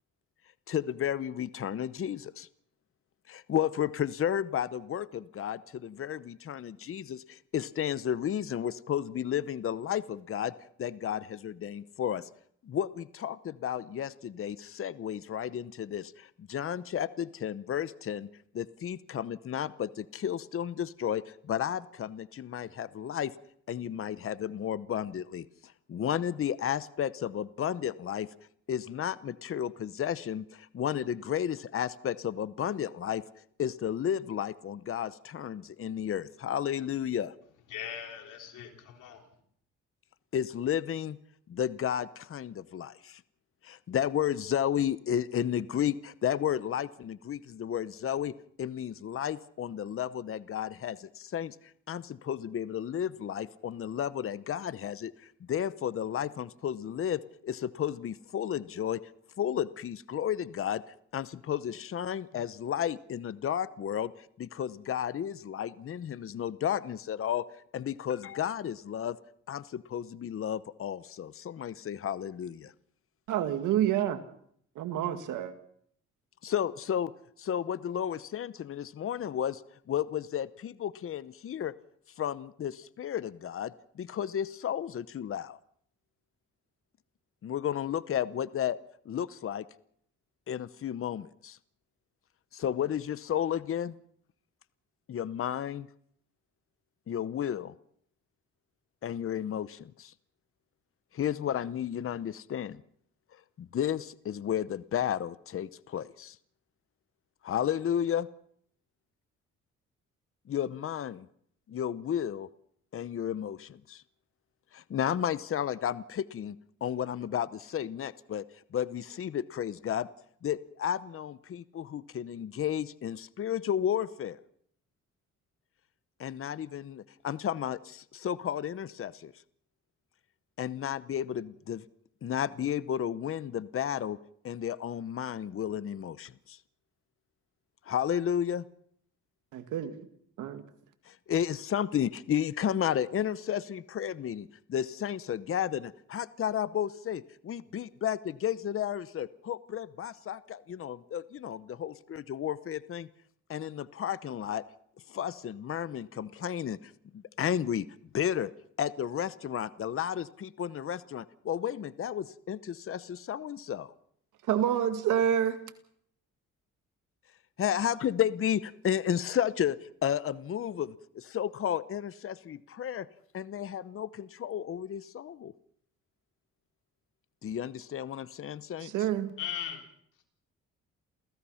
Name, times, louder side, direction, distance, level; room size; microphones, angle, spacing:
voice 1, 0.7-2.5 3.3-10.5 10.8-12.3 12.6-18.3 18.5-23.3 23.7-25.5 25.9-28.3 28.7-33.2 33.6-37.3 40.3-41.2 41.5-43.2 43.6-51.5 51.9-55.1 55.5-59.0 59.4-60.8 61.1-64.1 64.4-67.4 67.7-69.2 69.5-72.7 76.4-77.1 77.4-79.6 79.9-81.7 82.2-85.6 87.4-88.8 89.1-89.6 90.5-91.6 92.5-93.9 95.1-95.9 97.1-97.7 99.0-100.1 101.1-102.8 103.6-106.4 107.4-108.3 110.5-111.3 111.7-112.5 112.9-114.0 114.7-116.6 116.8-118.4 118.7-120.1 120.4-124.4 126.2-129.3 130.6-131.8 132.2-134.2 134.4-136.6 137.9-138.6 141.1-153.1 153.5-154.6 155.1-157.9 158.1-158.5 158.8-163.9 167.6-173.1 173.3-175.5 177.4-178.9, left 9 dB, 45° left, 0.8 m, -32 dB
voice 2, 37.7-39.2 179.4-179.8, left 9 dB, 85° left, 3.8 m, -38 dB
voice 3, 73.3-74.2 74.8-75.5 139.5-140.0 140.4-140.6 164.5-165.6 178.8-179.4, right 10 dB, 85° right, 2.1 m, -28 dB
28.5 x 16.0 x 5.7 m
cardioid pair, 90°, 30 cm